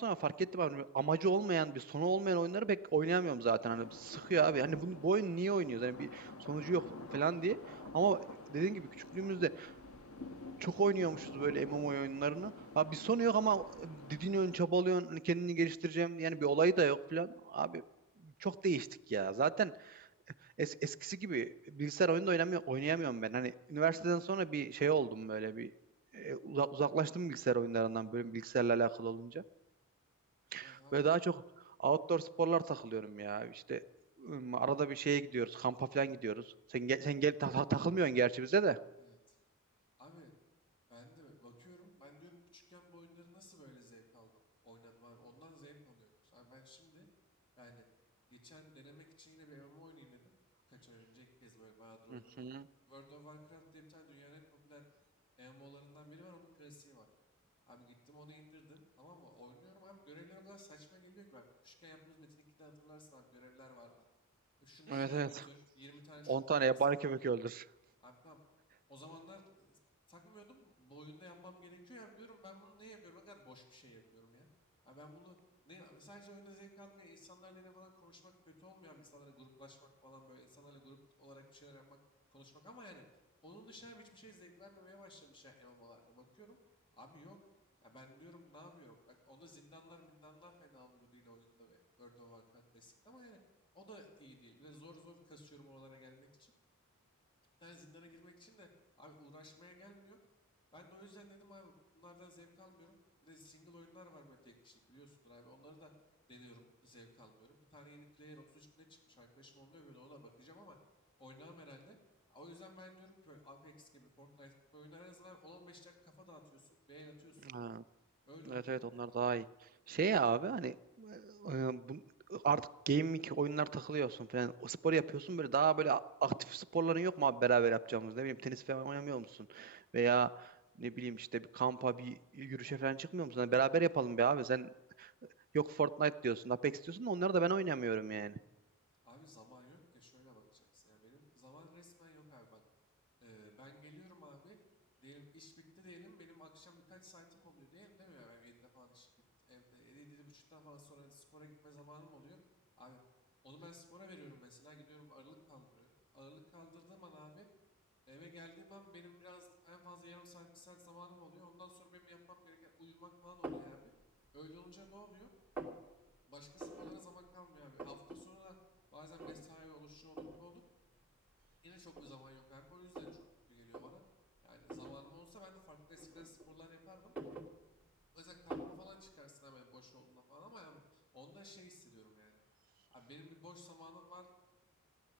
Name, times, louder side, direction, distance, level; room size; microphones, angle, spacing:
voice 1, 0.0-6.8 7.1-9.7 10.6-17.8 18.2-20.1 20.6-25.7 26.1-29.4 30.5-31.4 31.8-33.8 34.2-36.4 36.7-38.8 52.1-52.7 64.9-65.5 66.3-67.6 117.4-117.8 118.4-119.5 119.9-122.0 122.3-130.5 130.8-134.7 135.0-135.1 135.5-138.3, right 5 dB, 40° right, 0.4 m, -33 dB
sound 1, 3.6-14.6, left 2 dB, 75° left, 1.4 m, -49 dB
voice 2, 30.6-31.0 39.0-39.4 40.0-40.3 40.9-44.3 44.6-47.1 47.6-47.8 48.3-50.3 50.7-52.6 52.9-54.8 55.4-57.1 57.7-64.1 64.6-67.1 68.0-68.4 68.9-69.8 70.1-74.5 74.8-75.4 75.6-82.0 82.3-83.0 83.4-86.6 86.9-87.4 87.8-93.4 93.7-96.5 97.6-98.7 99.0-100.2 100.7-103.0 103.2-105.9 106.3-110.8 111.2-112.0 112.3-117.5 118.3-119.1 139.0-142.6 143.2-144.6 145.0-149.1 149.5-152.4 152.8-153.0 153.4-157.5 158.1-163.8 164.3-165.3 166.3-168.6 168.9-170.6 171.6-174.0 174.4-177.1 178.1-182.4 182.9-184.3, left 1 dB, 25° left, 2.4 m, -57 dB
sound 2, 163.4-163.7 164.3-164.9 165.2-165.8 166.6-167.0 167.3-167.4 167.6-168.2 168.5-168.6 169.2-169.6 170.2-170.4 171.3-171.4 171.9-173.2 173.6-173.8 174.6-175.0 176.0-176.6 177.0-178.0 178.5-178.8, right 2 dB, 10° right, 2.4 m, -47 dB
17.0 x 10.5 x 7.2 m
head